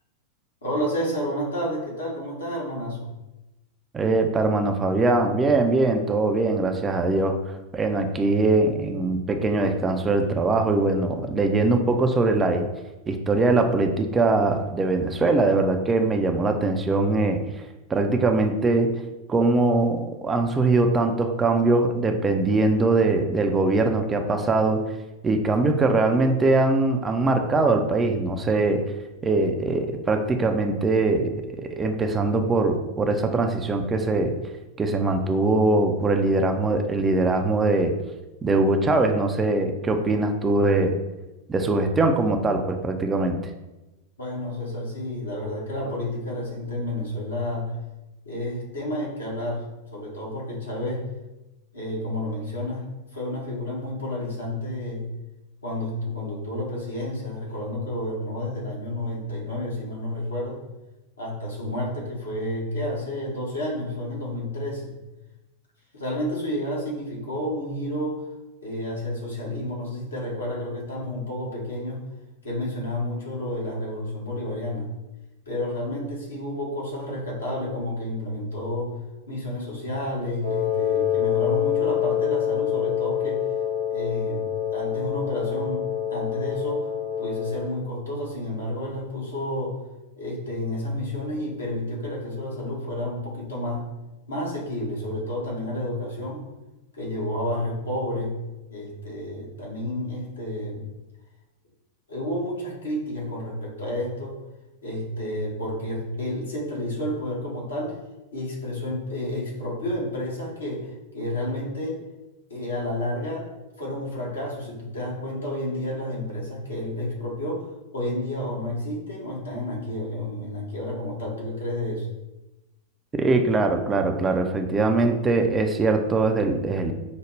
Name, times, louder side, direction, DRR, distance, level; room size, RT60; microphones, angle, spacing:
voice 1, 0.6-3.1 44.2-47.7 48.2-49.6 49.9-51.0 51.7-55.1 55.6-60.6 61.2-65.0 65.9-68.3 68.6-72.0 72.4-74.9 75.5-79.0 79.3-83.5 83.9-89.8 90.2-93.8 94.3-96.5 97.0-98.4 98.7-100.9 102.1-104.4 104.8-108.0 108.3-112.0 112.5-113.5 113.8-117.7 117.9-122.1, left 1 dB, 75° left, -4 dB, 1.1 m, -30 dB
voice 2, 3.9-12.7 13.1-18.9 19.3-24.8 25.2-28.8 29.2-31.3 31.6-34.4 34.8-37.9 38.4-41.0 41.5-43.4 123.1-126.9, right 2 dB, 20° right, 4 dB, 0.4 m, -22 dB
Wind instrument woodwind instrument, 80.4-87.7, left 9 dB, 90° right, 0.6 m, -26 dB
4.9 x 2.1 x 3.2 m, 1.0 s
figure-of-eight pair, 90°, 0 cm